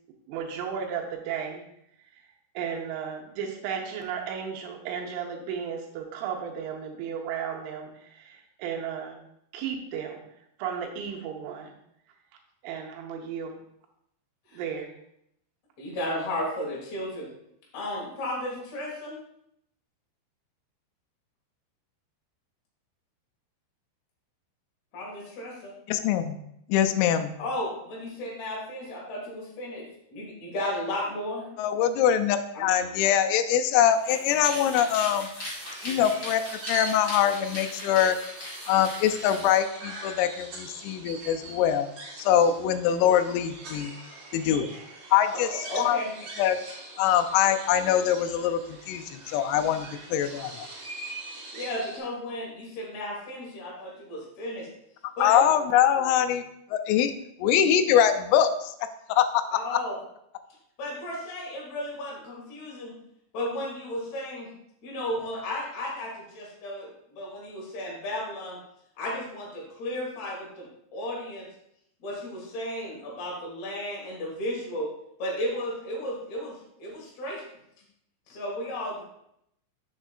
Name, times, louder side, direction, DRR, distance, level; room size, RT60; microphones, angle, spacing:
voice 1, 0.3-1.6 2.6-9.2 9.5-10.2 10.6-11.7 12.6-13.6 14.5-14.9, right 7 dB, 85° right, 1 dB, 3.2 m, -34 dB
voice 2, 15.8-17.3 17.7-19.2 24.9-25.7 27.4-31.6 32.5-32.8 45.5-46.1 51.3-54.7 55.2-55.4 59.5-60.0 60.8-62.9 63.3-64.5 64.8-68.6 69.0-71.5 72.0-74.9 75.2-77.4 78.3-79.0, left 1 dB, 65° left, -4 dB, 1.8 m, -34 dB
voice 3, 25.9-26.4 26.7-27.3 31.6-35.3 35.8-36.4 36.7-38.2 38.7-41.9 42.3-43.9 44.3-44.7 45.1-45.5 45.8-46.0 46.4-46.6 47.0-50.7 55.2-56.4 56.7-57.1 57.4-58.7 59.1-59.4, left 9 dB, 85° left, 8 dB, 3.1 m, -23 dB
Salt mill, 33.9-39.6, left 1 dB, 40° left, 1.6 m, -39 dB
sound 1, 35.5-52.0, right 2 dB, 50° right, 2.4 m, -43 dB
8.0 x 6.5 x 2.5 m, 0.76 s
omnidirectional pair, 5.9 m